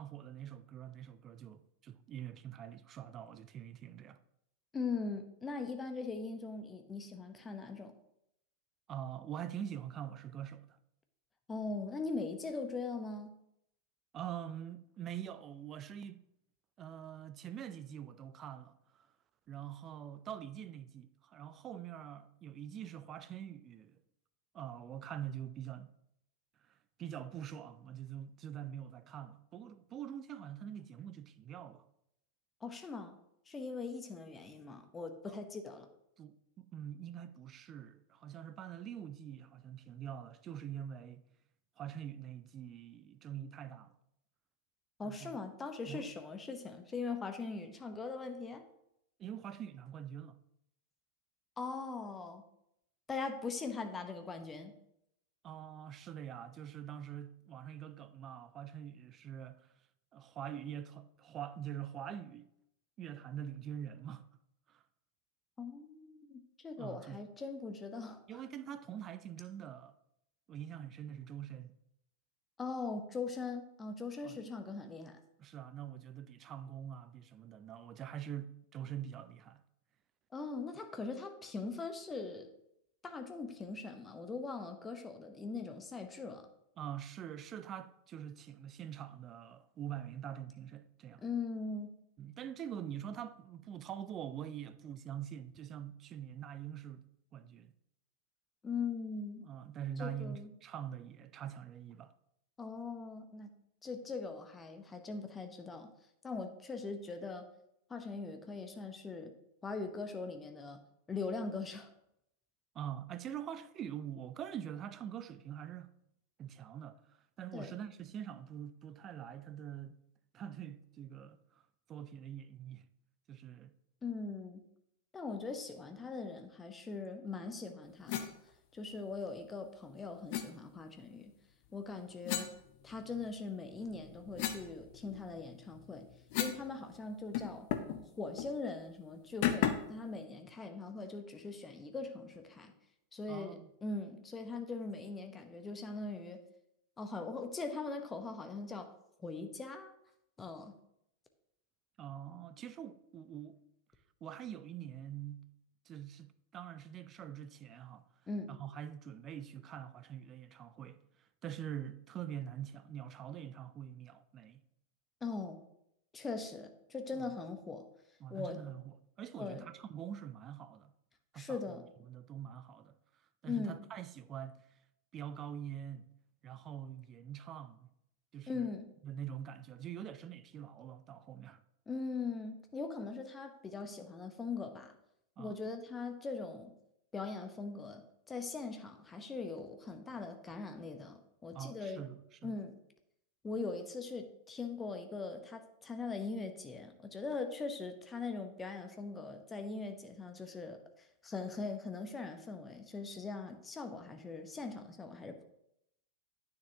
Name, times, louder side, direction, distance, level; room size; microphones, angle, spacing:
voice 1, 0.0-4.2 8.9-10.8 14.1-16.2 16.8-18.7 19.5-24.0 24.5-25.9 27.0-31.9 35.3-35.4 36.2-41.2 41.8-43.9 45.0-45.4 45.9-46.1 49.2-50.4 55.4-59.7 60.1-62.5 63.0-64.3 64.7-64.8 66.8-67.2 68.3-69.9 70.5-71.8 74.2-74.5 75.4-79.6 86.8-91.2 92.2-97.7 99.4-102.1 112.7-115.9 116.4-117.0 117.4-120.0 120.3-121.6 121.9-122.8 123.3-123.8 143.3-143.7 152.0-153.6 154.2-155.6 155.9-158.0 158.5-161.0 161.4-164.6 167.1-167.3 168.2-170.9 171.3-171.7 172.1-173.0 173.4-174.7 175.1-176.1 176.4-177.9 178.3-178.7 179.0-181.6 185.4-185.6 191.5-192.6, right 10 dB, 30° right, 0.4 m, -45 dB
voice 2, 4.7-7.9 11.5-13.4 32.6-33.1 33.5-35.9 45.0-48.6 51.6-52.4 53.1-54.7 65.6-68.4 72.6-75.2 80.3-82.5 83.0-86.5 91.2-91.9 98.6-99.4 100.0-100.5 102.6-103.5 103.8-105.9 106.2-107.5 107.9-109.3 109.6-110.8 111.1-111.9 117.5-117.7 124.0-124.6 125.1-128.3 128.7-131.3 131.7-132.5 132.8-136.0 136.4-137.7 138.0-142.7 143.1-146.4 147.0-148.9 149.2-149.9 150.4-150.8 158.3-158.5 165.2-165.6 166.1-167.9 168.3-168.6 169.4-169.6 171.3-171.8 173.5-173.8 178.5-178.9 181.9-184.9 185.4-186.7 187.1-192.0 192.4-192.8 193.4-205.4, left 4 dB, 15° left, 0.9 m, -41 dB
sound 1, 128.1-128.3 130.3-130.5 132.3-133.3 133.8-136.7 136.9-137.0 137.3-138.0 138.4-138.5 139.4-140.0, left 10 dB, 50° left, 0.7 m, -36 dB
9.4 x 6.6 x 2.9 m
figure-of-eight pair, 90°, 0 cm